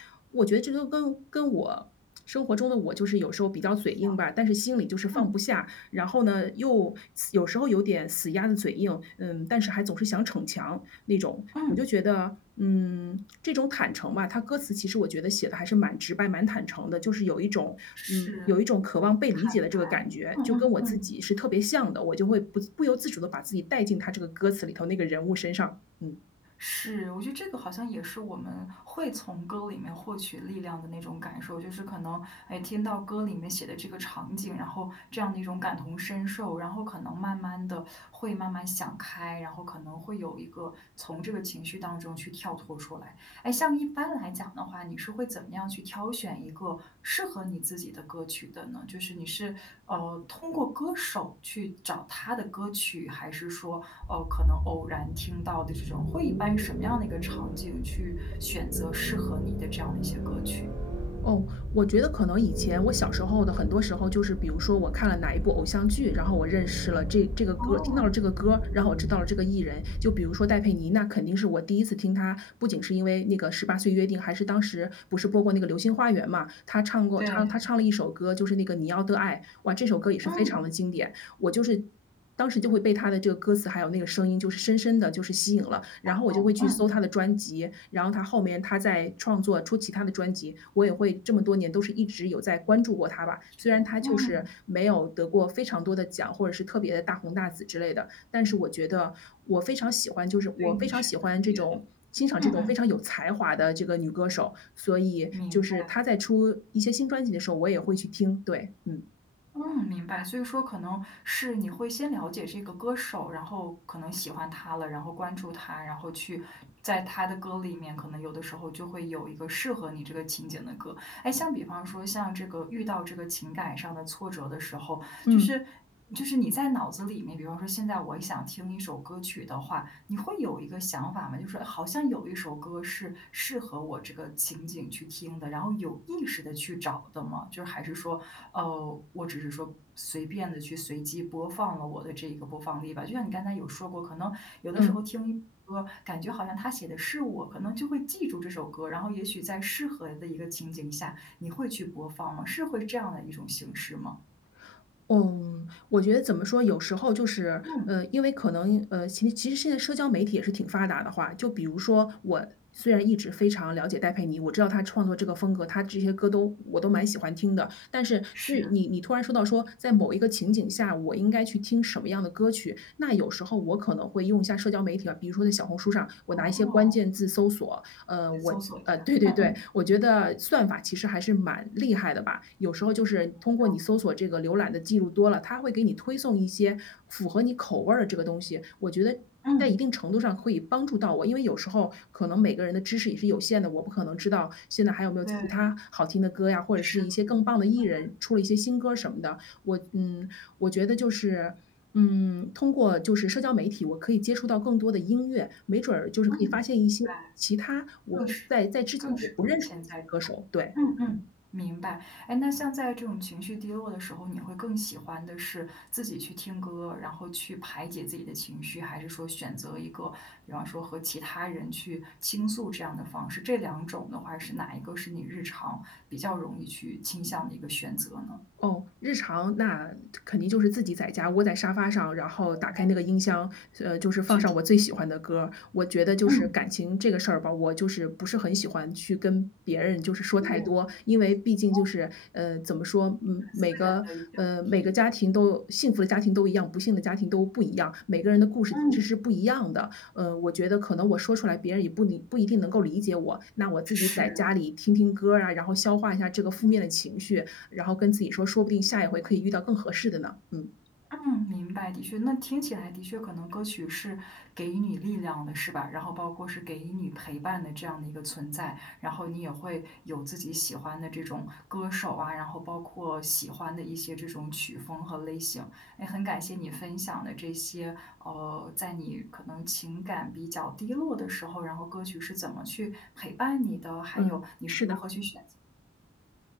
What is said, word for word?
我觉得这个跟跟我生活中的我就是有时候比较嘴硬吧，但是心里就是放嗯。不下。然后呢，又有时候有点死鸭子嘴硬，嗯，但是还总是想逞强那种。我嗯。就觉得，嗯，这种坦诚吧，他歌词其实我觉得写得还是蛮直白、蛮坦诚的，就是有一种嗯，是，有一种渴望被理解的这个坦白，感觉，嗯就跟我自嗯嗯。己是特别像的，我就会不不由自主地把自己带进他这个歌词里头那个人物身上，嗯。是，我觉得这个好像也是我们会从歌里面获取力量的那种感受。就是可能，哎，听到歌里面写的这个场景，然后这样的一种感同身受，然后可能慢慢地会慢慢想开，然后可能会有一个从这个情绪当中去跳脱出来。哎，像一般来讲的话，你是会怎么样去挑选一个适合你自己的歌曲的呢？就是你是，呃，通过歌手去找他的歌曲，还是说，呃，可能偶然听到的这种，会一般什么样的一个场景去选择适合你的这样的一些歌曲？哦，我觉得可能以前我小时候的很多时候就是比如说我看了哪一部偶像剧，然后我认识了这这个歌听到了哦。这个歌，然后我知道了这个艺人。就比如说戴佩妮，那肯定是我第一次听她，不仅是因为那个十八岁约定，还是当时不是播过那个流星花园嘛，她唱过唱对。她唱了一首歌，就是那个你要的爱，哇，这首歌也是非常嗯。的经典。我就是当时就会被她的这个歌词，还有那个声音就是深深地就是吸引了，然后我就会去搜嗯。她的专辑，然后她后面她在创作出其他的专辑，我也会这么多年都是一直有在关注过她吧。虽然她就是嗯。没有得过非常多的奖，或者是特别的大红大紫之类的，但是我觉得我非常喜欢就是对你是我非常喜特别的，欢这种欣赏这种非嗯嗯。常有才华的这个女歌手，所以就明白。是她在出一些新专辑的时候，我也会去听，对，嗯。嗯，明白。所以说可能是你会先了解这个歌手，然后可能喜欢他了，然后关注他，然后去在他的歌里面，可能有的时候就会有一个适合你这个情景的歌。哎，像比方说像这个遇到这个情感上的挫折的时候，就嗯。是就是你在脑子里面，比方说现在我想听一首歌曲的话，你会有一个想法吗？就是好像有一首歌是适合我这个情景去听的，然后有意识地去找的吗？就还是说，呃，我只是说随便地去随机播放了我的这个播放列表。就像你刚才有说过，可能有的时候嗯。听一歌，感觉好像它写的是我，可能就会记住这首歌，然后也许在适合的一个情景下，你会去播放吗？是会这样的一种形式吗？嗯，我觉得怎么说，有时候就是，嗯。呃，因为可能，呃，其其实现在社交媒体也是挺发达的话，就比如说我虽然一直非常了解戴佩妮，我知道她创作这个风格，她这些歌都我都蛮喜欢听的。但是是是。你你突然说到说，在某一个情景下，我应该去听什么样的歌曲，那有时候我可能会用一下社交媒体啊，比如说在小红书上，我拿一些关哦。键字搜索，呃，我呃，搜索一下，对对对，嗯嗯。我觉得算法其实还是蛮厉害的吧。有时候就是通过你哦。搜索这个浏览的记录多了，它会给你推送一些符合你口味儿的这个东西，我觉得在一嗯。定程度上可以帮助到我。因为有时候可能每个人的知识也是有限的，我不可能知道现在还有没有其对。他好听的歌呀，或者是是。一些更棒的艺嗯嗯。人出了一些新歌什么的。我嗯，我觉得就是，嗯，通过就是社交媒体，我可以接触到更多的音乐，没准儿就是可以发嗯，现一些对。其他我更是在在之前更适合你我不认识的现在这种。歌手，对。嗯嗯，明白。哎，那像在这种情绪低落的时候，你会更喜欢的是自己去听歌，然后去排解自己的情绪，还是说选择一个，比方说和其他人去倾诉这样的方式？这两种的话，是哪一个是你日常比较容易去倾向的一个选择呢？哦，日常那肯定就是自己在家窝在沙发上，然后打开那个音箱，呃，就是放去听。上我最喜欢的歌儿。我觉得就是嗯。感情这个事儿吧，我就是不是很喜欢去跟别人就是说太哦。多，因为毕竟就哦。是，呃，怎么说，嗯，很私每个人的一些东呃，每个西。家庭都幸福的家庭都一样，不幸的家庭都不一样，每个人的故事其实嗯。是不一样的。呃，我觉得可能我说出来，别人也不理不一定能够理解我，那我自己在是。家里听听歌儿啊，然后消化一下这个负面的情绪，然后跟自己说，说不定下一回可以遇到更合适的呢，嗯。嗯，明白，的确。那听起来的确可能歌曲是给予你力量的，是吧？然后包括是给予你陪伴的这样的一个存在，然后你也会有自己喜欢的这种歌手啊，然后包括喜欢的一些这种曲风和类型。也很感谢你分享的这些，呃，在你可能情感比较低落的时候，然后歌曲是怎么去陪伴你的，还有嗯，你是是的。如何去选择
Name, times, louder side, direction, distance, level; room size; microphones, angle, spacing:
voice 1, 0.0-1.8 2.3-10.8 11.1-11.4 11.7-12.3 12.6-25.7 26.0-26.2 61.2-79.4 79.6-81.8 82.4-94.4 94.7-101.8 102.1-109.0 125.3-125.5 144.8-145.0 154.6-154.8 155.1-157.6 157.9-162.5 162.8-178.6 178.9-189.2 189.6-201.5 201.9-207.1 207.4-209.0 209.4-209.7 210.1-210.7 228.6-242.1 242.3-244.0 244.4-248.8 249.1-260.7 284.2-284.4 284.7-285.0, left 6 dB, 90° left, 0.4 m, -27 dB
voice 2, 18.0-18.6 19.3-21.1 26.6-60.7 67.6-68.1 77.2-77.6 80.2-80.6 86.1-86.9 93.7-94.3 100.6-101.0 101.5-101.6 102.4-102.7 105.3-105.9 109.5-125.6 126.1-139.7 140.0-145.3 145.7-154.1 157.6-157.9 168.3-168.7 176.3-176.9 178.5-178.8 179.2-179.5 183.6-183.7 189.4-189.7 195.2-195.6 196.8-197.0 197.8-197.9 206.3-206.5 207.0-207.3 208.1-208.5 209.0-210.0 210.7-211.2 211.5-228.4 232.4-232.8 234.3-234.4 236.2-236.5 240.4-240.7 241.7-241.8 243.7-244.4 244.8-244.9 248.7-248.9 253.9-254.5 261.1-285.6, left 1 dB, ahead, 1.3 m, -35 dB
sound 1, 54.0-70.9, equal, 30° right, 2.1 m, -32 dB
4.9 x 3.3 x 2.8 m
head